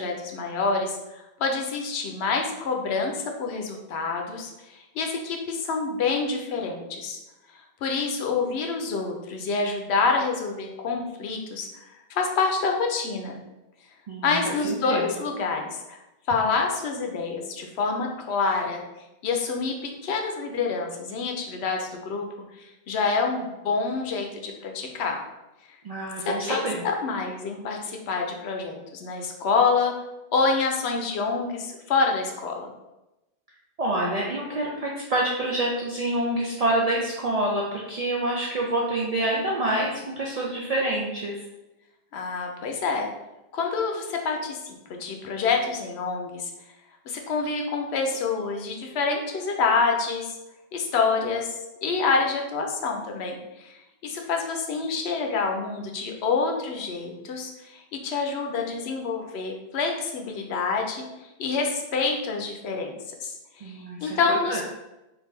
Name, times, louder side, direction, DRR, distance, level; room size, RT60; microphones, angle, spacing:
voice 1, 0.0-7.2 7.8-13.4 14.2-16.0 16.3-18.8 19.2-19.7 20.0-22.3 22.6-25.2 26.2-29.9 30.3-32.7 42.1-43.1 43.5-46.5 47.1-50.3 50.7-53.8 54.0-61.0 61.4-62.9 63.2-63.7 64.0-64.6, left 4 dB, 75° left, 2 dB, 0.8 m, -27 dB
voice 2, 14.1-15.0 25.8-26.8 33.8-41.4 63.6-64.6, right 1 dB, 60° right, -3 dB, 0.4 m, -27 dB
3.4 x 2.4 x 3.2 m, 0.97 s
omnidirectional pair, 1.1 m